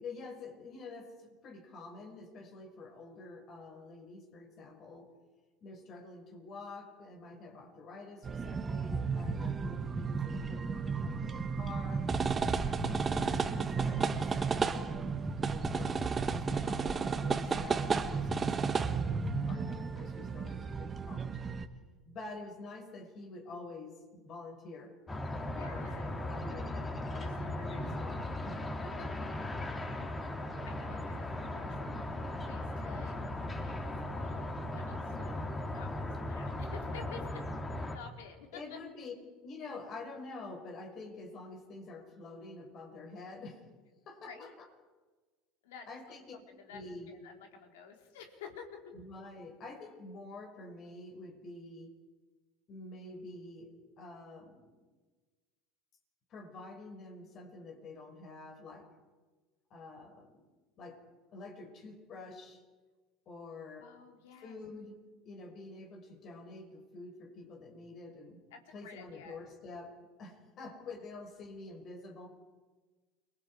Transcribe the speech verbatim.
Yeah, yes, it- you know, that's pretty common, especially for older uh, ladies, for example. They're struggling to walk, they might have arthritis or something, they find it really difficult to get from their car. Um, so sometimes they'll use the grocery store or the grocery store is pretty Yep. common. But it was nice that he would always volunteer, and so he would always use the Stop it. It would be, you know, I don't know, but I think as long as things are floating above their head, Right. That I just, like, think it bump into could them and be scare them like I'm a ghost. right. I think more for me would be maybe um, providing them something that they don't have, like um, like electric toothbrush or Oh, yes. food. You know, being able to donate the food for people that need it and That's a place it great on the idea. doorstep where they don't see me invisible.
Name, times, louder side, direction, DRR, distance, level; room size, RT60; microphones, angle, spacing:
voice 1, 0.0-5.1 5.6-12.1 12.8-18.7 19.0-21.4 22.0-24.9 25.6-29.8 38.5-39.1 39.4-43.7 44.1-44.7 45.9-46.4 46.7-47.1 48.9-51.9 52.7-54.8 56.3-58.9 59.7-60.5 60.8-61.0 61.3-62.6 63.3-63.9 64.4-65.0 65.2-68.4 68.7-72.3, left 3 dB, 45° left, 3 dB, 5.9 m, -48 dB
sound 1, 8.2-21.7, right 5 dB, 25° right, 1.6 m, -33 dB
voice 2, 12.3-13.0 25.5-26.1 27.1-27.9 30.4-31.9 32.4-33.2 33.6-37.5 37.9-38.8 44.2-44.5 45.6-48.9 63.8-64.6 68.5-69.4, left 6 dB, 75° left, 3 dB, 3.6 m, -51 dB
sound 2, 25.1-38.0, left 1 dB, 20° left, 3.2 m, -38 dB
29.0 x 21.5 x 4.9 m, 1.3 s
hypercardioid pair, 75°, 0 cm